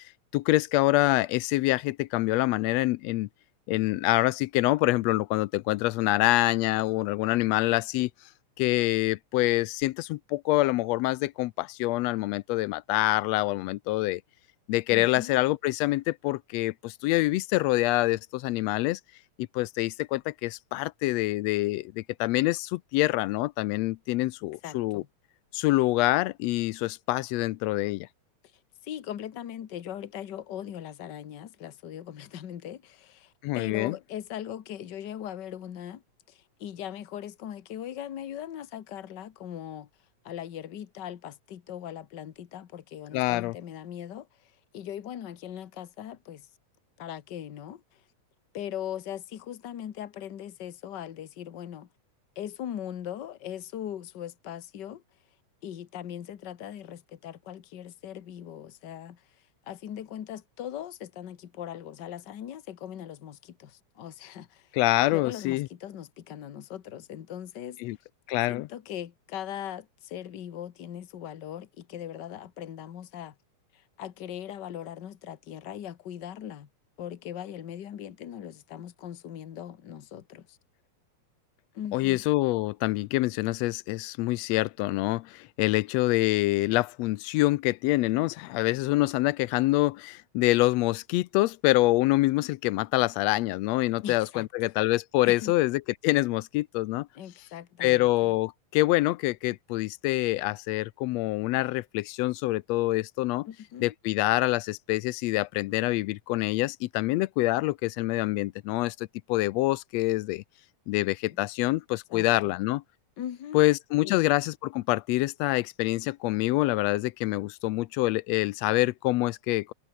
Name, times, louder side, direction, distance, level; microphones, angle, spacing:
voice 1, 0.3-3.3 3.7-8.1 8.6-14.2 14.7-19.0 19.5-25.0 25.5-28.1 33.4-33.9 43.1-43.5 64.7-65.7 67.8-68.0 68.3-68.7 81.9-97.1 97.8-103.5 103.8-110.4 110.9-112.8 113.5-119.7, left 19 dB, 80° left, 1.6 m, -26 dB
voice 2, 14.9-15.3 24.6-25.1 28.8-36.0 36.3-39.9 40.2-46.5 47.0-48.0 48.5-51.9 52.3-55.0 55.6-59.2 59.7-64.7 65.0-67.8 68.5-73.3 73.7-76.7 77.0-80.6 81.7-82.2 94.0-94.7 95.3-95.5 97.1-98.3 103.4-103.9 111.3-111.4 112.1-112.6 113.2-113.6 114.0-114.2, left 10 dB, 50° left, 1.4 m, -40 dB
omnidirectional pair, 3.4 m